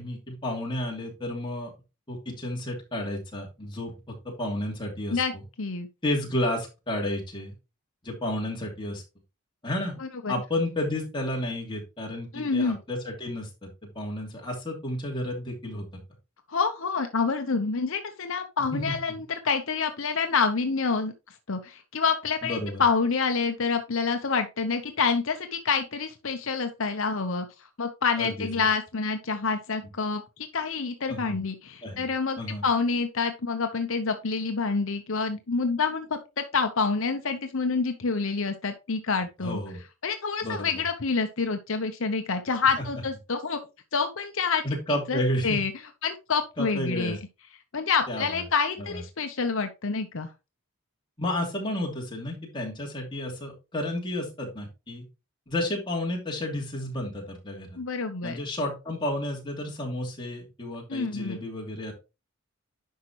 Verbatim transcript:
आणि की पाहुणे आले, तर मग तो किचन सेट काढायचा, जो फक्त पाहुण्यांसाठी असतो. नक्कीच. तेच ग्लास काढायचे, जे पाहुण्यांसाठी असतो. आहे ना? बरोबर. आपण कधीच त्याला नाही घेत, कारण की हं, ते हं. आपल्यासाठी नसतात, ते पाहुण्यांसाठी असं तुमच्या घरात देखील होतं का? हो, हो. आवर्जून. म्हणजे कसं ना, पाहुणे आल्यानंतर काहीतरी आपल्याला नाविन्य असतं किंवा आपल्याकडे ते बरोबर. पाहुणे आले, तर आपल्याला असं वाटतं ना, की त्यांच्यासाठी काहीतरी स्पेशल असायला हवं. मग पाण्याचे अगदीच, अगदी. ग्लास म्हणा, चहाचा हं. कप की काही इतर हं, हं. भांडी. आहे. तर मग हं, ते हं. पाहुणे येतात, मग आपण ते जपलेली भांडी किंवा मुद्दामून फक्त ता पाहुण्यांसाठीच म्हणून जी ठेवलेली असतात, ती काढतो. हो, हो. म्हणजे थोडंसं बरोबर. वेगळं फील असते रोजच्यापेक्षा नाही का. चहा तोच असतो, चव पण चहाची पण कप तीच वेगळे. असते. पण कप कप वेगळे वेगळे. असतात. म्हणजे क्या आपल्याला बात है! काहीतरी हां. स्पेशल वाटतं नाही का? मग असं पण होत असेल ना, की त्यांच्यासाठी असं कारण की असतात ना, की जसे पाहुणे तशा डिशेस बनतात आपल्या घरात. बरोबर. म्हणजे शॉर्ट टर्म पाहुणे असले तर समोसे किंवा काही हं, हं. जिलेबी वगैरे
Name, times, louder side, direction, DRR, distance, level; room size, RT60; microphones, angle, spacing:
voice 1, 0.0-1.7 2.1-5.4 6.0-7.5 8.0-9.0 9.6-9.9 10.3-13.7 13.9-15.8 18.7-19.2 22.4-22.8 28.2-28.6 31.1-31.4 31.8-32.1 32.4-32.6 39.4-39.8 40.4-40.7 42.8-42.9 44.6-45.6 46.6-47.2 48.1-48.4 48.8-49.0 51.2-55.0 55.5-57.8 58.2-61.9, left 1 dB, 20° left, -2 dB, 2.8 m, -31 dB
voice 2, 10.0-10.3 12.3-12.8 16.5-21.1 21.5-39.6 40.0-43.6 43.9-44.6 44.9-45.7 46.0-47.2 47.7-50.3 57.7-58.4 60.9-61.4, left 4 dB, 65° left, 6 dB, 0.9 m, -27 dB
10.0 x 5.6 x 3.1 m, 0.27 s
head